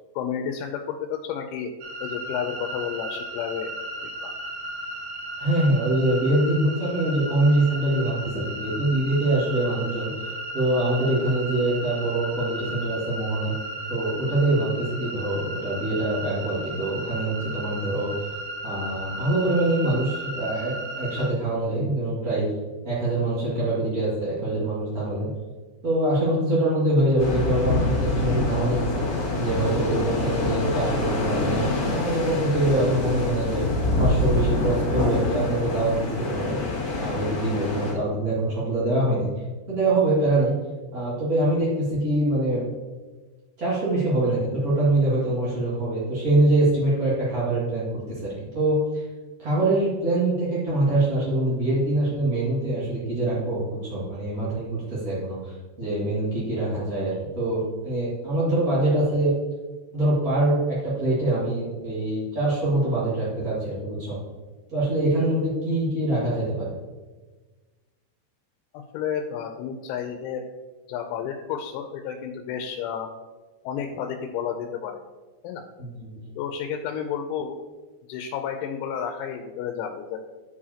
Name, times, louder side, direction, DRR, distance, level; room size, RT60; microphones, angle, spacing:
voice 1, 0.2-1.7 2.0-3.7 4.0-4.3 68.7-70.5 70.9-73.1 73.6-75.0 75.4-75.6 76.4-77.6 78.1-80.2, left 8 dB, 85° left, 5 dB, 2.9 m, -31 dB
sound 1, 1.8-21.3, right 1 dB, 75° right, 3.4 m, -35 dB
voice 2, 5.4-10.3 10.5-13.5 13.9-18.1 18.6-22.5 22.8-25.3 25.8-29.0 29.4-33.7 34.0-36.6 37.0-39.3 39.7-40.5 40.9-42.6 43.6-49.0 49.4-59.3 59.9-64.2 64.7-66.7 75.8-76.1, right 1 dB, 50° right, -9 dB, 1.0 m, -24 dB
sound 2, 27.2-37.9, left 2 dB, 50° left, 3.3 m, -26 dB
12.0 x 4.8 x 2.8 m, 1.3 s
omnidirectional pair, 5.4 m